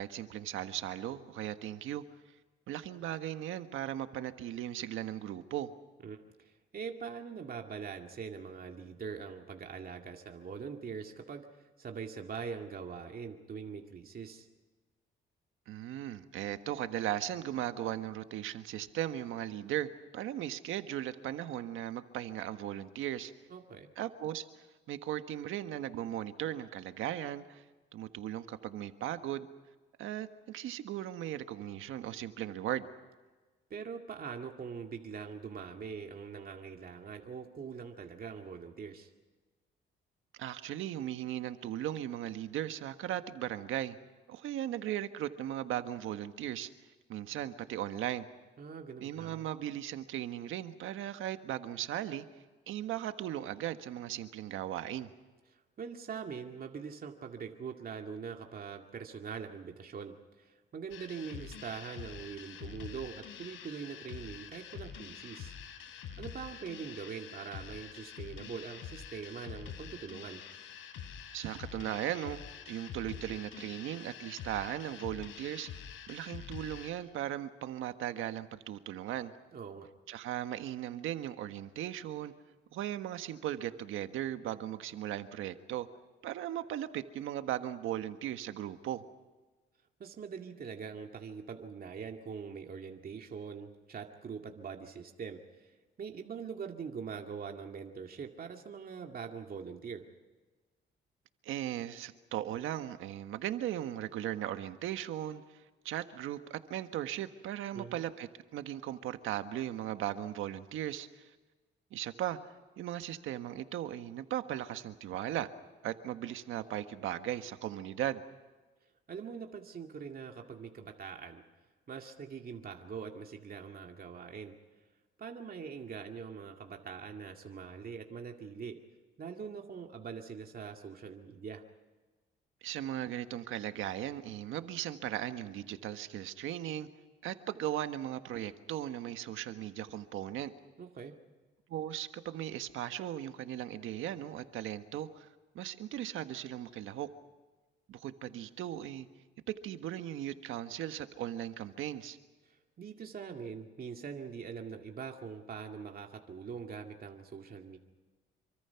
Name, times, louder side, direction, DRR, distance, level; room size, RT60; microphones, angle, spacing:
voice 1, 0.0-2.0 2.7-5.7 15.7-23.3 24.0-27.6 27.9-29.5 30.0-32.9 40.4-44.0 44.3-46.7 47.1-48.3 49.0-52.2 52.7-55.1 71.3-72.4 72.7-75.7 76.1-79.3 80.1-82.3 82.7-85.9 86.2-89.0 101.4-105.4 105.8-111.3 111.9-112.4 112.8-115.5 115.8-118.2 132.6-136.9 137.2-140.5 141.7-145.3 145.5-147.1 147.9-149.1 149.5-152.2, right 12 dB, 85° right, 9 dB, 1.5 m, -37 dB
voice 2, 6.0-11.5 11.8-14.5 23.5-23.9 33.7-39.1 48.6-49.5 55.5-65.5 66.2-70.4 79.5-79.9 90.0-100.0 107.7-108.0 119.1-121.4 121.9-124.5 125.2-128.8 129.2-131.6 140.8-141.1 152.4-157.8, right 6 dB, 50° right, 3 dB, 2.2 m, -43 dB
sound 1, 60.9-76.9, left 8 dB, 85° left, 4.2 m, -46 dB
27.0 x 24.5 x 5.8 m, 1.3 s
cardioid pair, 90°, 20 cm